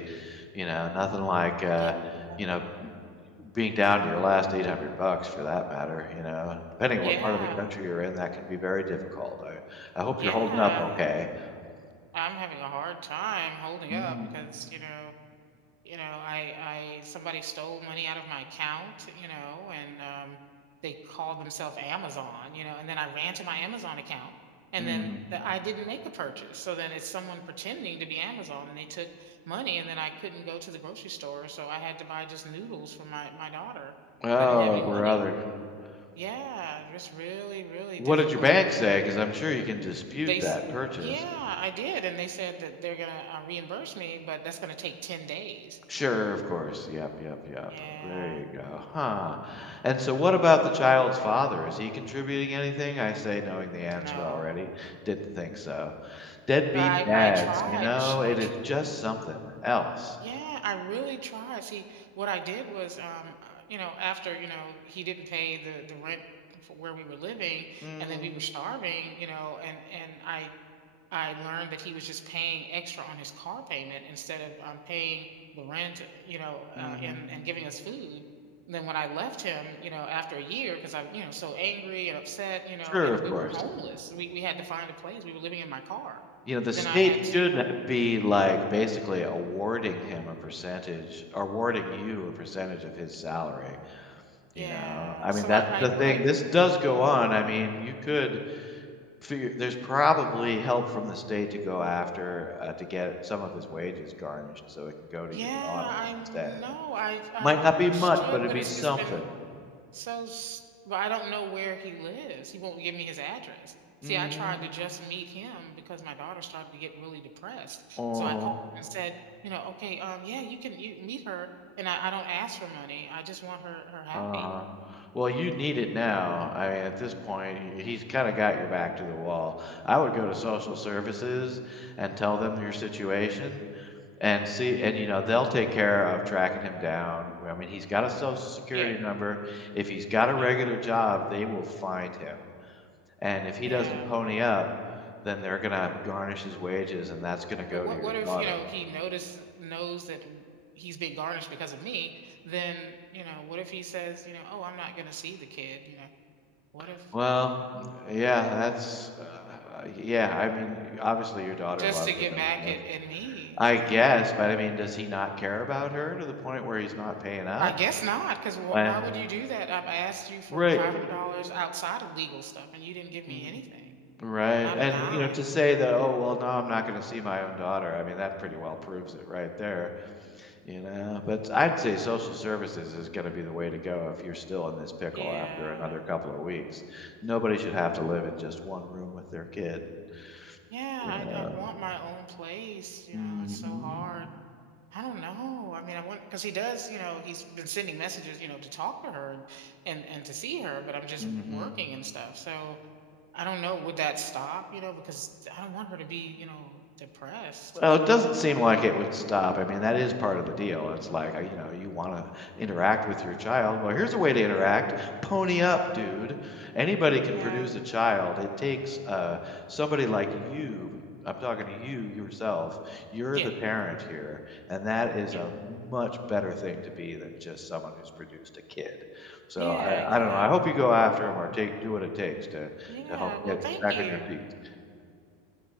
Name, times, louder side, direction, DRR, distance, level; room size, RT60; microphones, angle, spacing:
voice 1, 0.0-1.9 2.4-3.0 3.4-11.5 13.9-14.3 24.8-25.2 34.2-35.4 38.0-41.2 45.9-47.7 48.0-60.2 67.8-68.3 76.8-77.2 82.9-83.6 86.5-94.1 94.6-98.8 99.2-106.0 106.3-106.6 107.4-109.2 114.0-114.5 118.0-118.5 124.1-133.9 134.2-142.4 143.2-144.6 145.2-148.5 156.8-162.1 162.6-162.7 163.6-167.7 168.7-169.0 170.5-170.8 173.3-173.5 174.2-180.1 180.4-189.8 190.1-190.6 191.0-191.6 193.1-194.1 201.2-201.7 207.7-220.9 221.2-228.5 228.8-234.4, left 3 dB, 15° left, 5 dB, 1.0 m, -29 dB
voice 2, 7.0-7.7 10.2-11.0 12.1-15.1 15.8-20.4 20.8-24.3 24.7-33.9 34.4-35.2 36.2-38.6 40.2-40.6 41.0-45.8 47.7-48.5 53.9-54.8 56.7-58.5 60.2-66.2 66.7-70.5 71.1-75.3 75.5-78.2 78.7-86.2 86.7-87.5 94.5-96.2 105.3-107.6 107.9-109.2 109.9-113.7 114.0-119.1 119.4-121.5 121.8-124.5 138.7-139.0 140.4-140.5 143.7-144.5 147.7-156.1 156.7-157.1 161.8-164.0 167.6-174.0 174.6-175.5 185.1-186.1 190.7-194.3 194.9-202.8 203.3-207.8 217.4-217.7 223.3-223.5 225.3-225.4 229.6-230.5 232.9-234.3, right 10 dB, 75° right, 11 dB, 0.7 m, -35 dB
26.0 x 10.0 x 2.8 m, 2.2 s
supercardioid pair, 140°, 0 cm